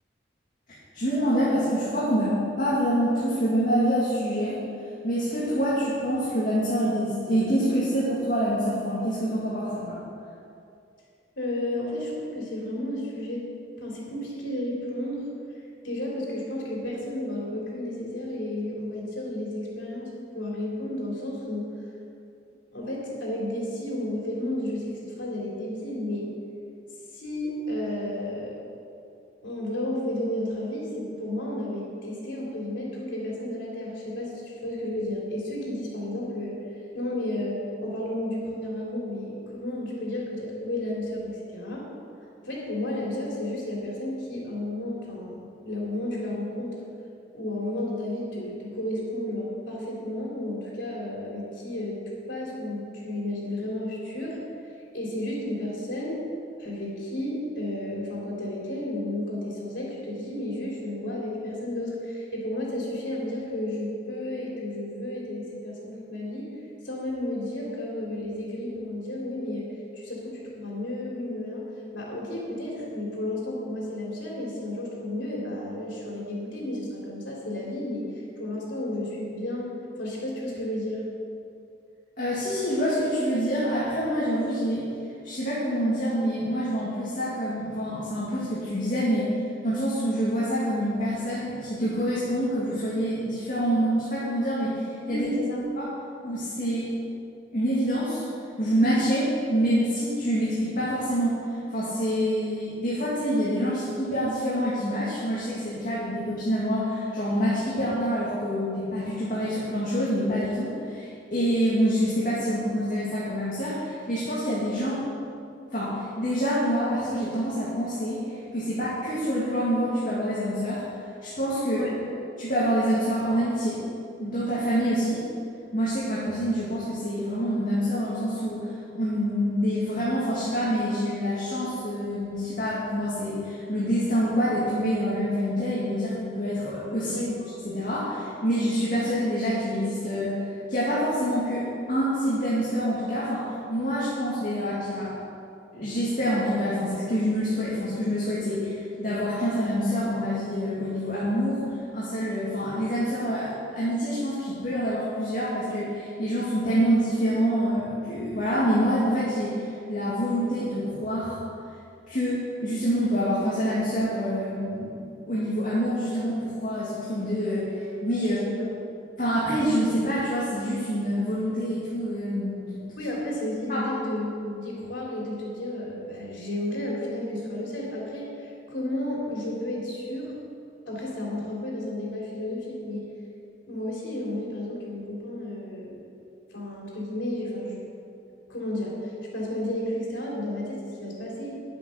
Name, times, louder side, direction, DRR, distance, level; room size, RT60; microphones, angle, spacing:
voice 1, 0.9-4.6 5.0-10.0 82.2-84.8 85.2-89.3 89.6-95.3 95.8-95.9 96.2-96.9 97.5-98.2 98.6-101.4 101.7-115.1 115.7-120.8 121.2-121.9 122.4-123.8 124.2-125.2 125.7-128.7 128.9-137.2 137.6-140.3 140.7-145.1 145.7-151.7 151.9-161.4 162.1-167.7 168.0-168.4 169.2-172.8 173.7-173.8, equal, 45° left, -9 dB, 2.4 m, -26 dB
voice 2, 11.4-13.5 13.8-15.3 15.8-21.7 22.7-26.3 27.1-28.6 29.4-36.6 36.9-41.9 42.4-46.8 47.3-54.4 54.9-56.2 56.6-66.5 66.8-71.7 71.9-81.0 95.1-95.6 121.7-121.9 137.1-137.4 168.2-168.7 173.0-180.4 180.9-183.1 183.7-186.0 186.5-187.8 188.5-191.6, left 1 dB, 85° left, -4 dB, 3.3 m, -32 dB
10.5 x 8.5 x 6.6 m, 2.5 s
head